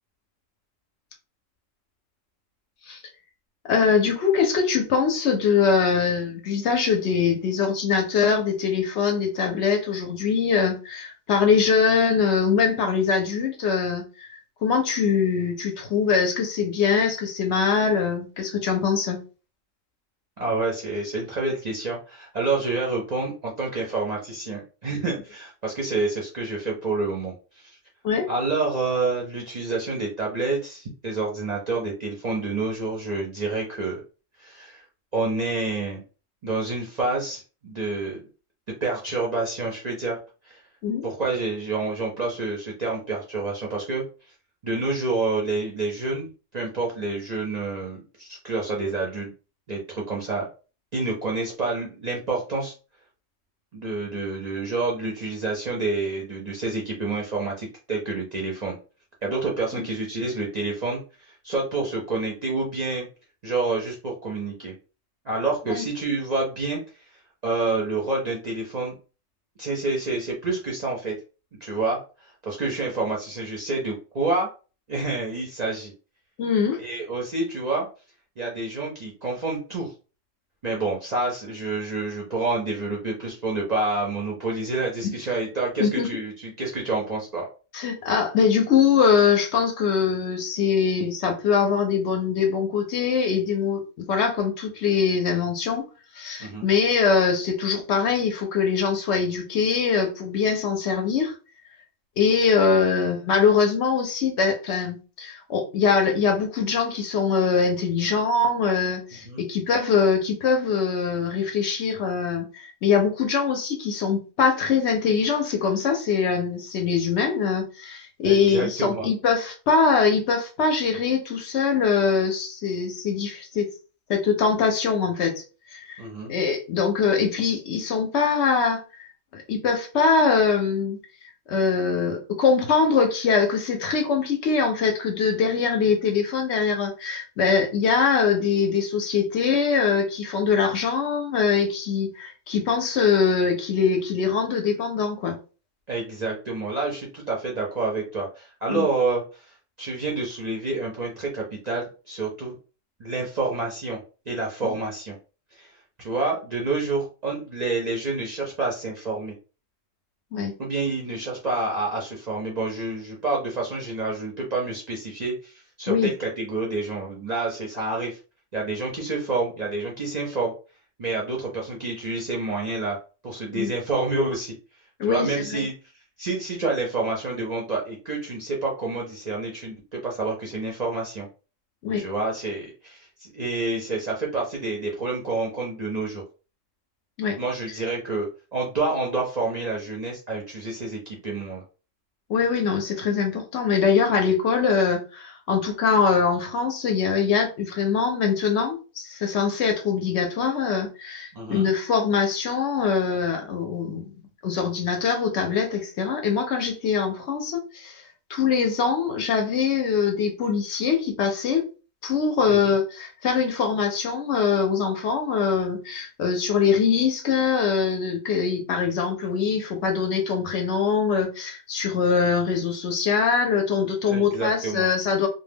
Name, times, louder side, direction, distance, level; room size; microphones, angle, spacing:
voice 1, 3.6-19.2 28.0-28.3 40.8-41.1 59.8-59.9 65.7-65.9 76.4-76.8 85.0-85.1 85.8-86.1 87.7-95.9 96.1-101.3 102.2-123.7 124.1-125.4 125.7-126.0 126.3-129.1 129.3-131.0 131.5-145.4 148.7-148.9 154.6-154.8 160.3-160.5 165.9-166.1 173.5-173.7 175.0-175.7 181.8-182.1 187.2-187.4 192.3-204.1 204.4-208.0 208.3-211.6 212.0-225.3, left 6 dB, 65° left, 0.8 m, -23 dB
voice 2, 20.4-27.8 28.3-34.0 34.4-34.8 35.1-36.0 36.4-38.3 38.8-40.2 40.4-40.6 41.0-44.0 44.6-49.3 49.7-50.5 50.9-52.7 53.7-58.8 59.2-63.1 63.4-64.7 65.2-66.8 67.4-68.9 69.6-71.2 71.6-74.5 74.9-75.9 76.8-77.9 78.4-79.9 80.6-87.4 96.4-96.7 109.3-109.5 118.2-119.1 126.0-126.3 145.9-152.6 153.0-154.0 154.3-155.2 155.5-155.7 156.0-159.4 160.6-168.2 168.5-170.5 171.0-173.0 173.2-174.5 175.0-175.7 176.2-181.3 182.0-186.2 187.4-191.6 201.3-201.7 212.5-212.8 224.1-224.9, right 3 dB, 50° right, 0.5 m, -28 dB
2.2 x 2.1 x 3.3 m
omnidirectional pair, 1.3 m